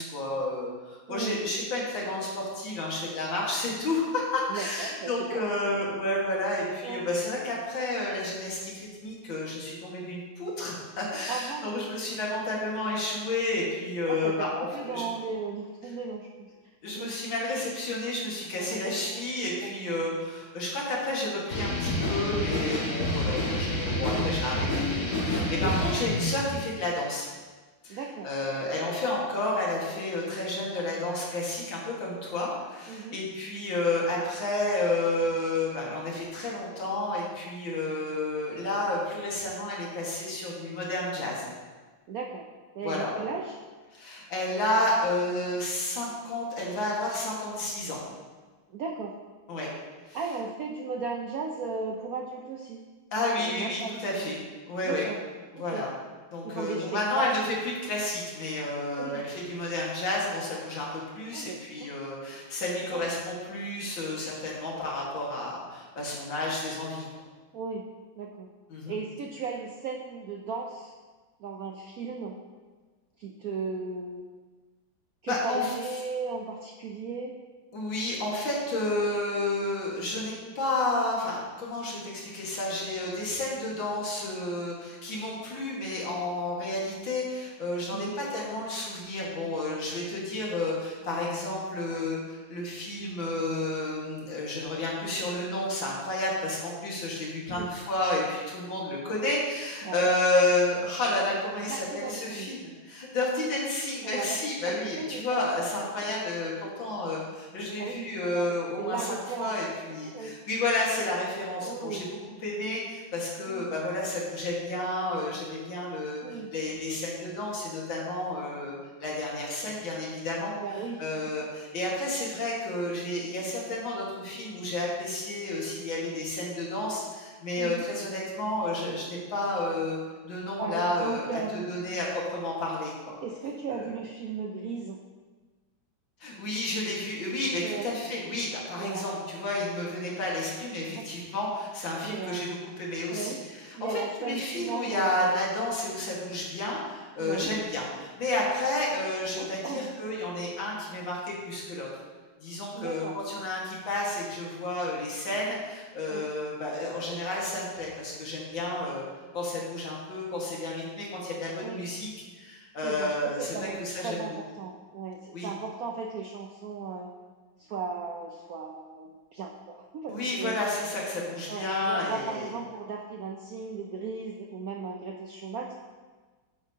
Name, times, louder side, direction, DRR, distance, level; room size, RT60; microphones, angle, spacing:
voice 1, 0.0-15.0 16.8-24.8 25.2-27.3 27.8-28.0 28.2-41.5 42.8-43.1 43.9-48.0 49.5-49.7 50.0-50.2 53.1-54.4 54.7-55.1 55.5-55.9 56.3-67.1 68.7-69.0 75.3-75.7 77.7-109.1 109.4-120.5 121.0-130.0 130.2-131.4 131.7-132.9 133.7-133.9 136.2-151.9 152.4-159.0 159.3-162.1 162.4-164.2 165.3-165.5 170.1-172.5, left 2 dB, 70° left, -3 dB, 2.4 m, -31 dB
voice 2, 1.1-1.4 4.5-5.5 6.8-7.0 11.3-11.8 14.1-14.5 14.7-16.5 17.0-17.2 18.5-19.2 19.6-20.0 24.1-24.3 25.6-25.7 26.1-26.2 27.9-28.3 32.9-33.2 42.1-42.5 42.7-43.6 48.7-49.1 50.1-52.8 53.4-54.3 54.8-55.2 55.5-55.9 56.4-57.3 59.0-59.2 61.3-61.9 62.9-63.0 67.5-67.9 68.2-68.5 68.9-70.9 71.4-72.4 73.2-74.3 75.2-77.3 87.9-88.2 97.6-97.7 99.8-100.1 101.7-102.5 104.0-104.4 104.6-105.4 106.6-106.7 107.8-109.6 110.1-110.4 111.6-112.0 113.5-113.7 116.2-116.5 120.6-121.0 127.6-127.9 130.6-131.7 133.2-135.0 137.6-137.9 138.8-139.1 140.8-141.1 142.0-142.6 143.1-143.4 143.7-145.4 147.2-147.6 149.4-149.9 152.7-153.2 156.1-156.3 161.6-161.9 162.8-167.1 167.6-170.6 171.5-175.7, right 5 dB, 80° right, 2 dB, 0.8 m, -36 dB
sound 1, 21.5-26.5, left 1 dB, 50° left, 2.6 m, -28 dB
9.1 x 8.1 x 2.8 m, 1.3 s
omnidirectional pair, 2.2 m